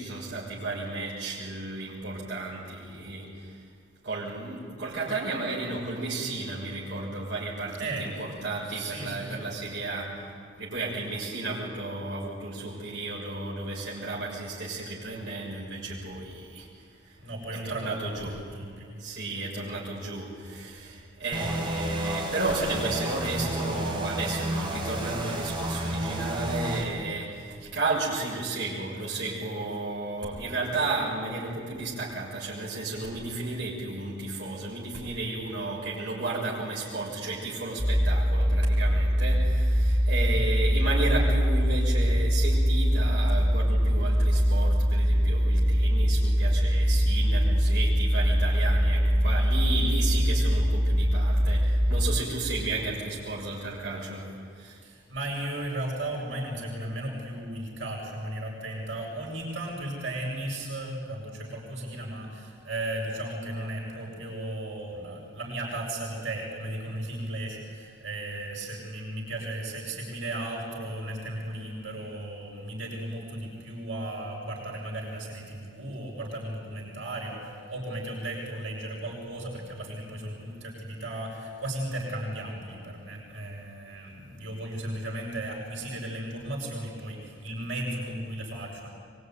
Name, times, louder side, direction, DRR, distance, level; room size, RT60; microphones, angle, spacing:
voice 1, 0.0-3.7 4.0-10.3 10.6-17.2 17.5-18.4 18.9-54.8, right 3 dB, 65° right, -5 dB, 6.9 m, -33 dB
voice 2, 7.8-8.1 8.7-9.6 17.2-18.9 54.8-88.9, right 1 dB, 80° right, -1 dB, 7.4 m, -35 dB
sound 1, 21.3-26.8, right 1 dB, 25° right, 5.1 m, -31 dB
sound 2, 37.8-52.2, equal, 5° right, 1.5 m, -23 dB
24.0 x 23.5 x 9.7 m, 2.2 s
head